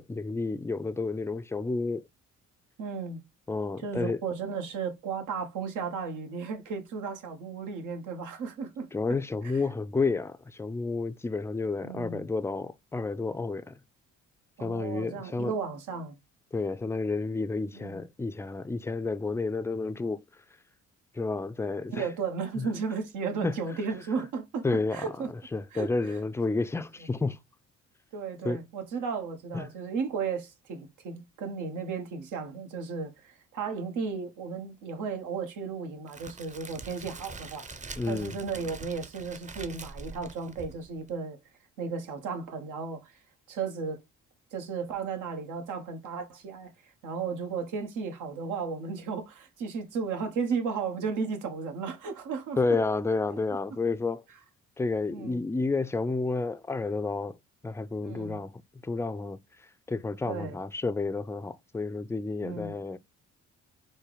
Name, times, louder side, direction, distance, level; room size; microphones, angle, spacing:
voice 1, 0.0-2.0 3.5-4.2 8.9-13.8 14.6-15.5 16.5-20.2 21.1-22.1 22.6-22.7 23.4-23.6 24.6-27.4 28.4-28.6 29.5-29.7 38.0-38.3 52.6-54.2 54.8-57.4 57.6-59.4 59.9-63.0, left 3 dB, 10° left, 0.3 m, -30 dB
voice 2, 2.8-3.2 3.8-8.9 9.4-9.5 11.8-12.2 14.6-16.1 17.8-18.0 21.9-24.7 24.9-25.3 25.7-25.9 28.1-41.4 41.8-43.2 43.5-44.0 44.5-52.6 53.3-53.4 55.1-55.5 58.0-58.4 60.3-60.6 62.4-62.7, right 5 dB, 85° right, 1.2 m, -34 dB
Crackle, 36.1-41.1, right 3 dB, 25° right, 0.7 m, -44 dB
4.5 x 2.2 x 4.7 m
cardioid pair, 90°, 30 cm